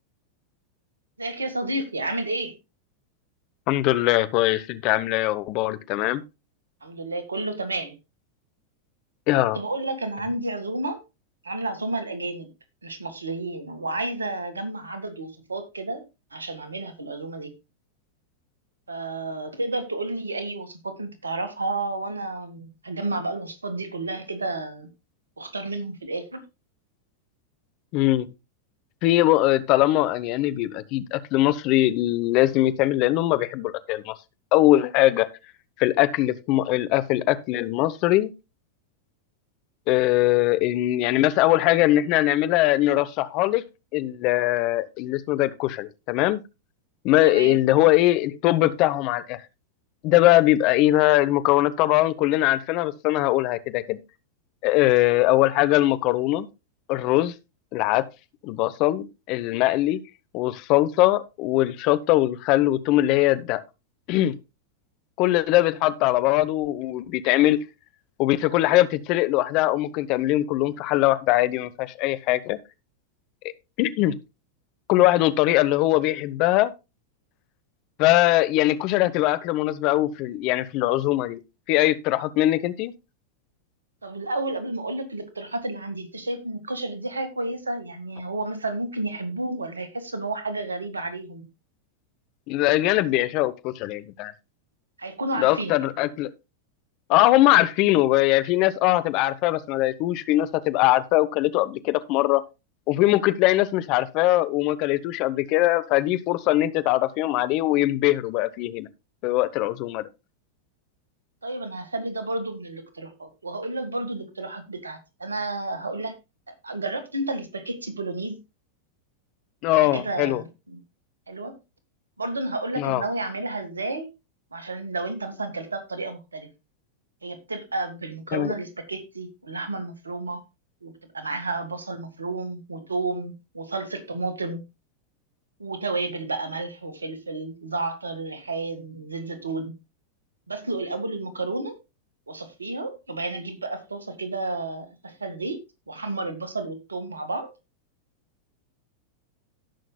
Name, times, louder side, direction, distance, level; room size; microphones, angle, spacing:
voice 1, 1.2-2.6 6.8-8.0 9.5-11.0 11.4-12.5 12.8-16.0 16.3-17.5 18.9-24.9 25.4-26.4 47.2-47.6 84.0-91.5 95.0-95.9 111.4-116.2 116.5-118.4 119.7-120.8 121.3-121.6 122.2-124.1 124.5-126.5 127.2-130.4 130.8-134.6 135.6-139.7 140.5-141.7 142.3-145.6 145.9-147.5, right 2 dB, 75° right, 1.8 m, -31 dB
voice 2, 3.7-6.2 9.3-9.6 27.9-28.3 29.0-34.1 34.5-35.3 35.8-38.3 39.9-43.6 43.9-46.4 47.0-49.4 50.0-54.0 54.6-56.5 56.9-57.3 57.7-58.0 58.4-60.0 60.3-63.6 64.1-64.3 65.2-67.6 68.2-72.6 73.8-74.2 74.9-76.7 78.0-81.4 81.7-82.9 92.5-94.3 95.4-96.3 97.1-102.4 102.9-108.9 109.2-110.1 119.6-120.4 122.8-123.0 128.3-128.5, left 16 dB, 40° left, 1.0 m, -21 dB
18.0 x 6.4 x 2.3 m
figure-of-eight pair, 90°, 0 cm